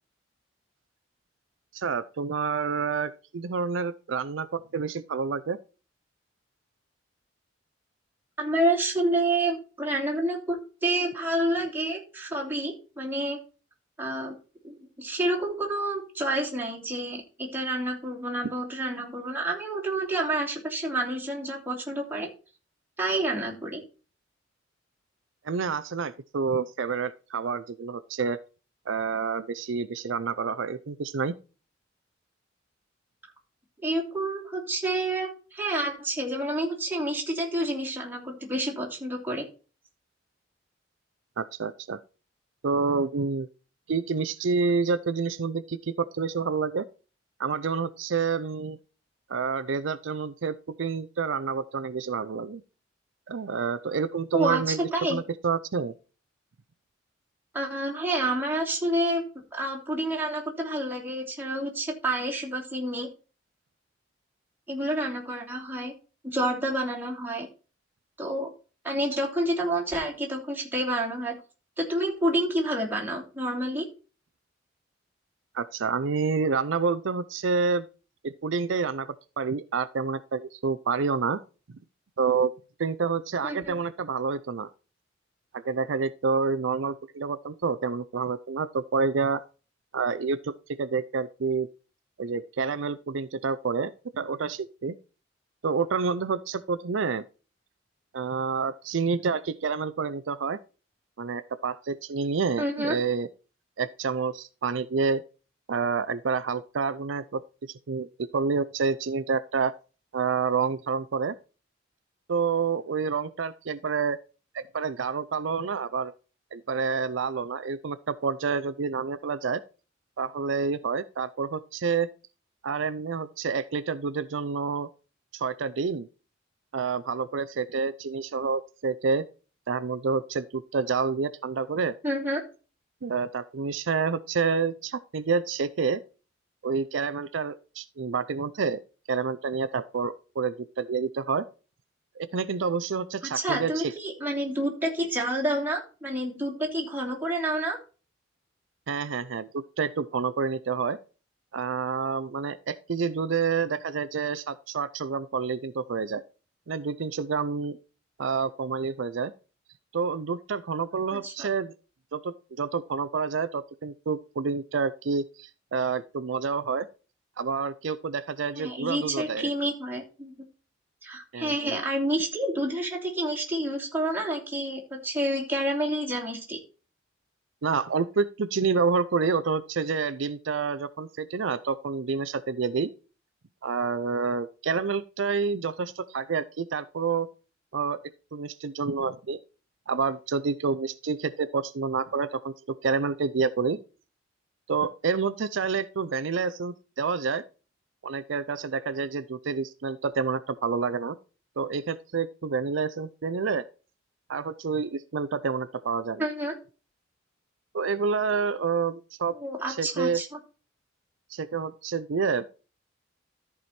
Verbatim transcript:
আচ্ছা, তোমার আহ, কি ধরনের রান্না করতে বেশি ভালো লাগে? আমার আসলে রান্না বান্না করতে ভালো লাগে সবই। মানে আহ সেরকম কোনো চয়েস নাই যে এটা রান্না করব না বা ওটা রান্না করব না। আমি মোটামুটি আমার আশেপাশে মানুষজন যা পছন্দ করে তাই রান্না করি। এমনি আছে না কিছু ফেভারিট খাবার যেগুলো হচ্ছে আহ বেশি বেশি রান্না করা হয়, এরকম কিছু নাই? এরকম হচ্ছে, হ্যাঁ আছে। যেমন আমি হচ্ছে মিষ্টি জাতীয় জিনিস রান্না করতে বেশি পছন্দ করি। আচ্ছা আচ্ছা। তো উম, কি কি মিষ্টি জাতীয় জিনিসের মধ্যে কি কি করতে বেশি ভালো লাগে? আমার যেমন হচ্ছে ডেজার্টের মধ্যে পুডিংটা রান্না করতে অনেক বেশি ভালো লাগে। আহ, তো এরকম ও তোমার আচ্ছা, নির্দিষ্ট তাই? কোনো কিছু আছে? আহ হ্যাঁ, আমার আসলে পুডিং রান্না করতে ভালো লাগে। এছাড়াও হচ্ছে পায়েস বা ফিরনি, এগুলো রান্না করা হয়। জর্দা বানানো হয়। তো মানে যখন যেটা মন চায় আর কি, তখন সেটাই বানানো হয়। তো তুমি পুডিং কিভাবে বানাও নর্মালি? আচ্ছা, আমি রান্না বলতে হচ্ছে এই পুডিংটাই রান্না করতে পারি, আর তেমন একটা কিছু পারিও না। তো পুডিংটা হচ্ছে হুম আগে হুম। তেমন একটা ভালো হতো না। আগে দেখা যেত নর্মাল পুডিংটা করতাম, তো তেমন একটা ভালো হতো না। তো পরে যা আহ, ইউটিউব থেকে দেখে আর কি, ওই যে ক্যারামেল পুডিং যেটাও করে, ওটা ওটা শিখছি। তো ওটার মধ্যে হচ্ছে প্রথমে আহ চিনিটা আর কি ক্যারামেল করে নিতে হয়। মানে একটা পাত্রে চিনি নিয়ে হুম হুম। এ, এক চামচ পানি দিয়ে আহ একবার হালকা আগুনে কত- কিছুক্ষণ ই করলেই হচ্ছে চিনিটা একটা আহ রং ধারণ করে। তো ওই রংটা আর কি একবারে একবারে গাঢ় কালো না, আবার একবারে লালও না, এরকম একটা পর্যায়ে যদি নামিয়ে ফেলা যায় তাহলেই হয়। তারপর হচ্ছে আর এমনি হচ্ছে এক লিটার দুধের জন্য ছয়টা ডিম আহ ভালো করে ফেটে, চিনি সহ ফেটে, তার মধ্যে হচ্ছে দুধটা জাল দিয়ে ঠান্ডা করে হুম হুম। আহ, তারপর মিশিয়ে হচ্ছে ছাঁকনি দিয়ে ছেঁকে ওই ক্যারামেলটার বাটির মধ্যে ক্যারামেলটা নিয়ে তারপর করে দুধটা দিয়ে দিতে হয়। এখানে কিন্তু অবশ্যই হচ্ছে আচ্ছা, ছাঁকনি দিয়ে তুমি ছেঁক। কি মানে দুধটা কি জাল দাও না? মানে দুধটা কি ঘন করে নাও না? হ্যাঁ হ্যাঁ হ্যাঁ, দুধটা একটু ঘন করে নিতে হয়। আহ মানে এক কেজি দুধে দেখা যায় যে সাতশো আটশো গ্রাম করলেই কিন্তু হয়ে যায়। মানে দুই তিনশো গ্রাম আহ কমালেই হয়ে যায়। তো দুধটা ঘন করলে আচ্ছা। হচ্ছে যত যত ঘন করা যায় তত কিন্তু পুডিংটা আর কি আহ, একটু মজাও হয়। আবার কেউ কেউ দেখা যায় যে হ্যাঁ, গুঁড়া রিচ দুধও আর দেয়। ক্রিমি হয়। হুম হুম। হ্যাঁ হ্যাঁ হ্যাঁ। হ্যাঁ, আর মিষ্টি দুধের সাথে কি মিষ্টি ইউজ করো না, নাকি হচ্ছে ওই ক্যারামেলি যা মিষ্টি? না, অল্প একটু চিনি ব্যবহার করি, ওটা হচ্ছে যে ডিমটা যখন ফেটি না তখন ডিমের সাথে দিয়ে দিই। আর ক্যারামেলটাই যথেষ্ট থাকে আর কি, তারপরও আহ, একটু মিষ্টির জন্য আর কি। আবার যদি কেউ মিষ্টি খেতে পছন্দ না করে তখন শুধু ক্যারামেলটাই দিয়ে করি। তো এর মধ্যে চাইলে একটু ভ্যানিলা এসেন্স দেওয়া যায়। অনেকের কাছে দেখা যায় যে দুধের স্মেলটা তেমন একটা ভালো লাগে না। তো এই ক্ষেত্রে একটু ভ্যানিলা এসেন্স দিয়ে নিলে আর হচ্ছে ওই স্মেলটা তেমন একটা পাওয়া যায় না। হুম হুম। তো এগুলা আহ, সব ও আচ্ছা ছেঁকে আচ্ছা। ছেঁকে হচ্ছে দিয়ে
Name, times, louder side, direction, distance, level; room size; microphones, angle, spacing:
voice 1, 1.7-5.6 25.4-28.4 28.9-31.3 41.4-42.0 42.6-43.5 43.9-46.9 47.4-48.8 49.3-52.6 53.3-54.8 55.1-55.9 75.5-77.9 78.2-81.4 82.2-82.5 82.8-84.7 85.5-89.4 89.9-91.7 92.2-95.0 95.6-97.2 98.1-100.6 101.2-103.3 103.8-105.2 105.7-108.1 108.3-109.7 110.1-111.3 112.3-114.2 114.5-116.1 116.5-119.6 120.2-122.1 122.6-124.9 125.3-126.1 126.7-129.2 129.7-131.9 133.0-136.0 136.6-138.8 139.1-141.4 142.2-143.9 148.9-151.0 151.5-156.2 156.7-157.8 158.2-159.3 159.9-161.7 162.1-166.9 167.4-169.5 171.3-171.8 177.6-182.9 183.6-187.3 187.7-188.0 188.3-189.4 189.9-192.5 192.8-193.8 194.7-197.4 198.0-201.2 201.6-203.6 204.3-206.2 207.7-209.3 209.7-210.2 211.3-212.4, right 5 dB, 80° right, 0.5 m, -28 dB
voice 2, 8.4-13.4 14.0-14.4 14.6-22.3 23.0-23.8 33.8-39.5 54.3-55.2 57.5-59.2 59.5-63.1 64.7-65.9 66.2-67.5 68.2-68.5 68.8-71.4 71.8-73.9 83.4-83.8 102.6-103.0 132.0-132.4 143.3-147.8 161.1-161.5 168.5-170.5 171.0-176.6 206.2-206.5 209.3-210.3, right 1 dB, 10° right, 3.0 m, -29 dB
13.5 x 4.8 x 4.3 m
head